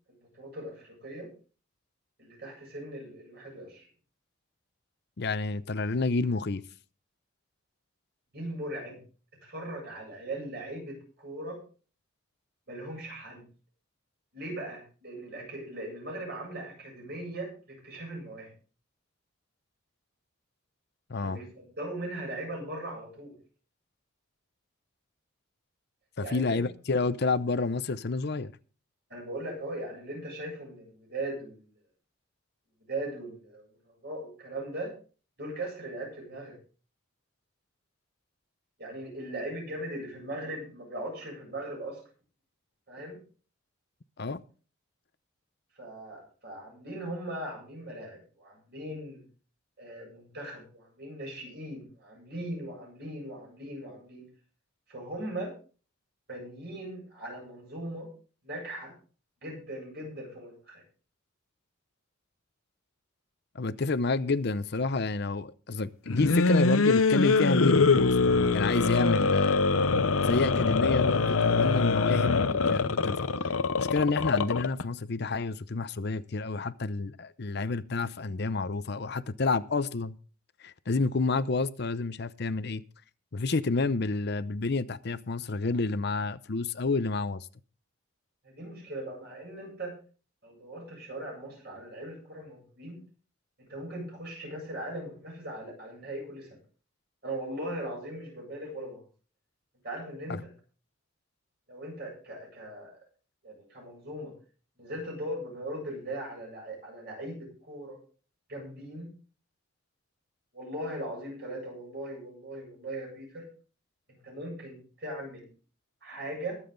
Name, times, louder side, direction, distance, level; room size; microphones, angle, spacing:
voice 1, 0.3-1.3 2.2-3.8 8.3-9.0 9.4-11.6 12.7-13.5 14.3-18.5 21.2-23.3 26.2-26.6 29.1-31.6 32.9-34.9 35.4-36.6 38.8-42.0 42.9-43.2 45.8-49.2 49.8-54.2 54.9-55.5 56.3-58.1 58.4-58.9 59.4-60.8 88.4-90.0 90.4-93.0 93.6-96.6 97.2-99.0 99.8-100.5 101.7-102.9 103.4-104.3 104.8-108.0 108.5-109.1 110.5-113.4 114.1-115.5 116.0-116.6, right 1 dB, 50° right, 8.0 m, -39 dB
voice 2, 5.2-6.6 21.1-21.4 26.2-28.5 44.2-44.4 63.5-69.6 70.2-80.1 80.6-82.8 83.3-87.5 100.3-100.4, left 3 dB, 50° left, 0.7 m, -29 dB
sound 1, 66.1-74.8, left 4 dB, 90° left, 0.8 m, -24 dB
22.0 x 7.4 x 4.0 m
head